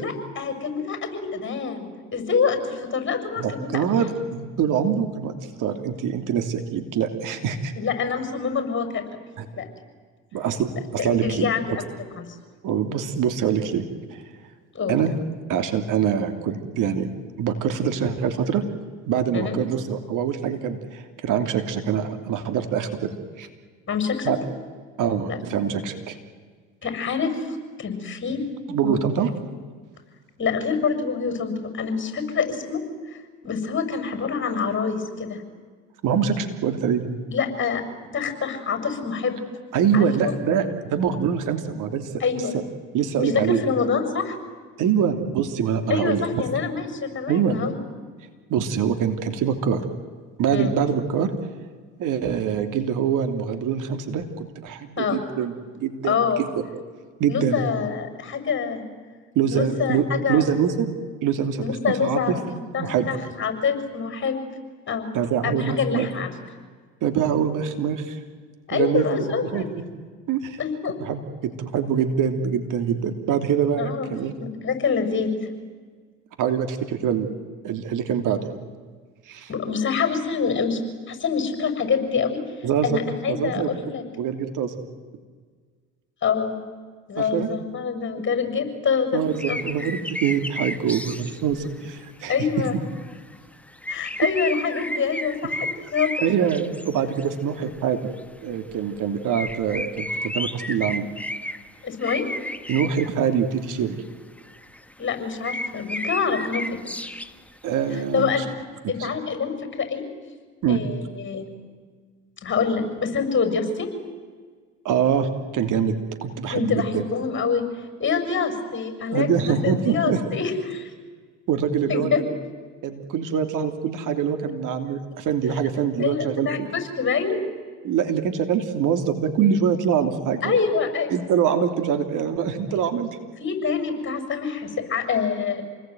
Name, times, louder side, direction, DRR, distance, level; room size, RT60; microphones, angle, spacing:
voice 1, 0.0-4.0 7.8-9.0 9.5-9.7 11.0-11.6 12.2-12.3 14.7-15.0 19.3-19.6 23.9-24.3 25.3-25.4 26.8-28.4 28.8-29.0 30.4-32.8 33.1-33.2 33.4-35.4 37.3-37.8 38.1-39.4 39.9-40.3 42.2-42.6 43.2-44.4 45.9-47.7 50.5-50.8 55.0-55.2 56.0-56.4 57.3-58.8 59.5-60.5 61.6-64.4 64.9-65.1 65.4-66.3 68.7-69.7 70.6-71.0 73.8-74.1 74.4-75.3 79.5-80.8 81.1-84.0 86.2-86.5 87.1-89.2 89.5-89.7 92.3-92.8 93.9-96.1 101.8-102.3 105.0-106.8 108.1-108.4 108.9-110.0 110.7-111.5 112.4-113.9 116.5-120.9 121.9-122.2 126.0-127.4 130.4-131.2 132.7-132.8 133.4-135.6, left 6 dB, 30° left, 7 dB, 6.8 m, -26 dB
voice 2, 3.4-7.7 9.4-9.5 10.3-11.5 12.6-13.8 14.1-14.2 14.9-15.1 15.5-17.1 17.4-18.6 19.1-23.5 24.2-24.4 25.0-26.2 28.7-29.3 36.0-37.2 39.7-42.1 42.9-43.6 44.8-46.4 47.3-47.6 48.5-49.8 50.4-51.3 52.0-56.4 57.2-57.6 59.3-60.9 61.2-62.4 62.8-63.1 65.1-66.1 67.0-68.2 68.7-69.6 70.3-70.6 71.0-74.3 76.4-77.3 77.6-78.5 79.3-79.5 82.6-83.0 83.3-83.7 84.2-84.8 87.2-87.5 89.1-92.3 96.2-98.1 98.4-101.1 102.7-104.0 107.6-108.4 109.0-109.1 110.6-110.8 114.8-116.0 116.2-117.0 119.1-120.2 121.5-122.3 122.8-126.7 127.8-130.5 131.1-133.2, right 8 dB, 60° right, 8 dB, 3.0 m, -24 dB
sound 1, 89.3-92.0 92.2-93.3 93.7-97.3 97.6-97.8 98.2-98.3 98.7-98.8 99.2-101.6 102.0-103.3 104.4-107.5 107.9-108.0, left 1 dB, 5° left, 1.5 m, -32 dB
28.0 x 20.0 x 9.3 m, 1.5 s
hypercardioid pair, 70°, 36 cm